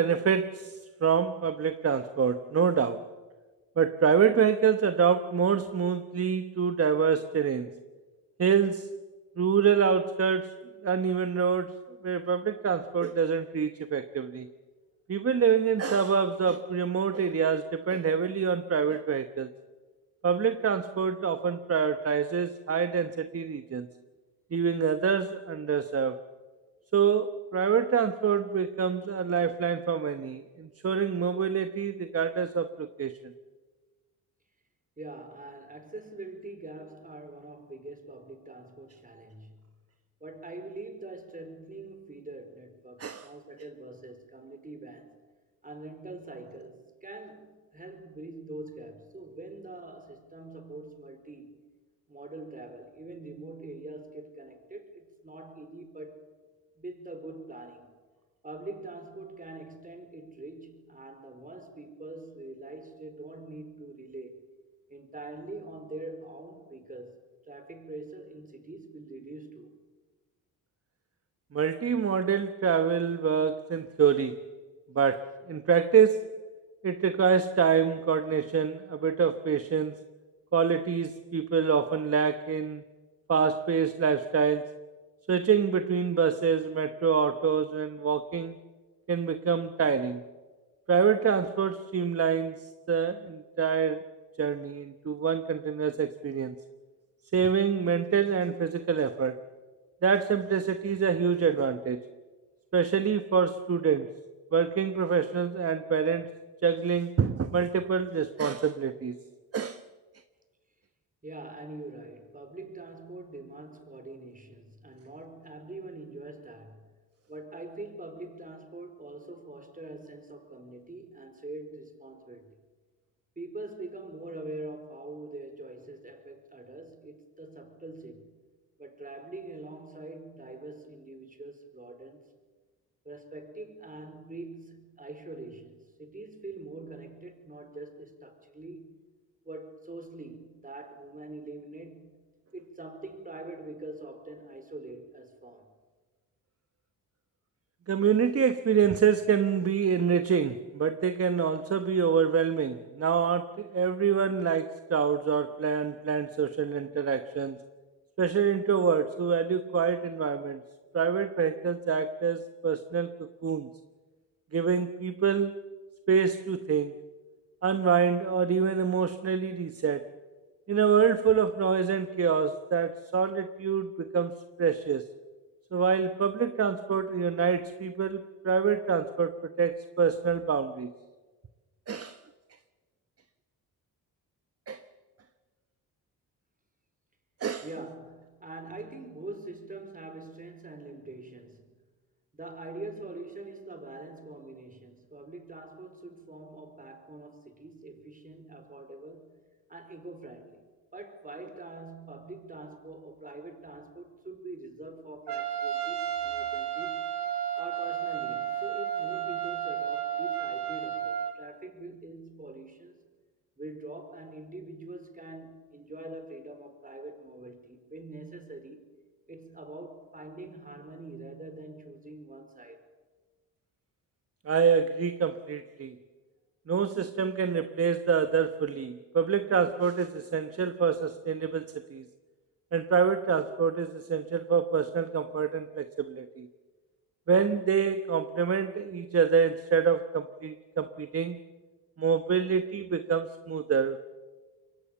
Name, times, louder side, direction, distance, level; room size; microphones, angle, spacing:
voice 1, 0.0-3.1 3.8-7.7 8.4-8.9 9.4-14.5 15.1-19.5 20.2-23.9 24.5-26.2 26.9-33.2 43.0-43.3 71.5-74.4 74.9-76.4 76.8-80.0 80.5-82.8 83.3-84.8 85.3-88.6 89.1-90.2 90.9-94.1 94.4-96.5 97.3-99.5 100.0-102.0 102.7-104.1 104.5-106.4 106.6-109.2 109.5-109.8 147.9-157.6 158.2-160.6 160.9-163.7 164.5-165.5 166.1-166.9 167.6-170.1 170.7-175.1 175.7-180.9 181.9-182.2 184.7-184.8 187.4-187.7 224.5-226.0 226.7-232.0 232.7-236.5 237.3-241.4 242.0-244.0, right 7 dB, 35° right, 1.1 m, -26 dB
voice 2, 35.0-39.6 40.2-45.1 45.6-51.6 52.1-56.2 56.8-58.0 58.4-64.5 64.9-67.2 67.5-69.8 111.2-116.9 117.3-122.5 123.4-128.4 128.8-132.2 133.0-139.0 139.4-142.2 142.5-145.7 187.6-191.7 192.3-199.3 199.7-200.7 200.9-207.1 207.6-213.0 213.6-218.9 219.3-222.8, right 2 dB, 20° right, 4.7 m, -44 dB
Trumpet, 205.3-211.3, right 10 dB, 80° right, 2.8 m, -32 dB
27.5 x 22.5 x 7.2 m
cardioid pair, 80°, 39 cm